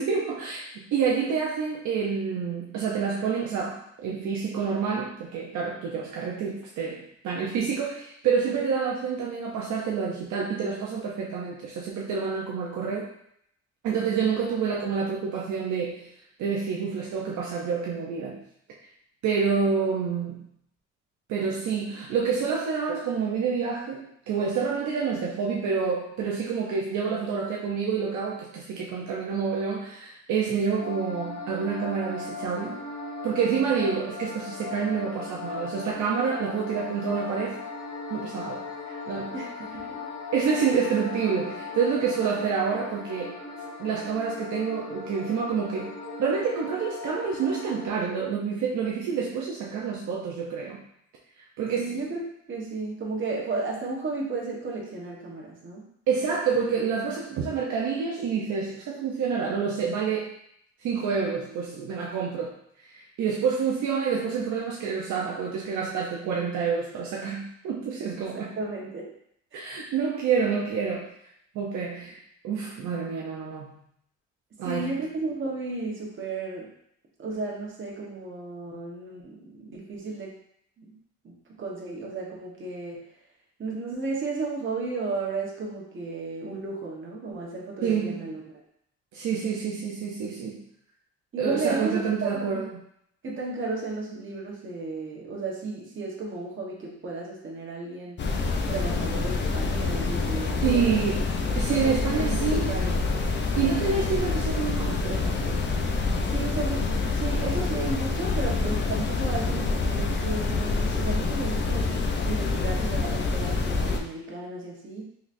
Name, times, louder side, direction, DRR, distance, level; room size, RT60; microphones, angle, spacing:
voice 1, 0.0-13.1 13.8-16.1 16.4-18.4 19.2-20.5 21.3-32.8 33.2-37.6 38.1-39.4 40.3-43.4 43.8-45.9 46.2-50.8 51.6-52.0 56.1-60.3 60.8-62.6 62.9-68.5 69.5-71.1 71.5-73.8 74.6-75.0 87.8-88.3 89.1-90.6 91.4-92.7 100.6-102.8 103.6-105.6 111.1-111.2, right 6 dB, 75° right, -3 dB, 0.7 m, -28 dB
sound 1, 30.8-47.9, left 3 dB, 65° left, 1.0 m, -38 dB
voice 2, 39.3-40.1 51.8-52.2 52.5-55.9 68.0-69.1 69.5-69.6 74.6-76.7 77.2-80.4 80.8-80.9 81.2-83.0 83.6-88.4 91.3-92.6 93.2-98.2 98.7-101.0 101.7-103.6 106.3-106.9 107.1-115.0, right 3 dB, 40° right, -3 dB, 1.2 m, -34 dB
sound 2, 98.2-114.0, left 3 dB, 40° left, 0.5 m, -27 dB
4.0 x 3.0 x 2.6 m, 0.72 s
cardioid pair, 90°, 30 cm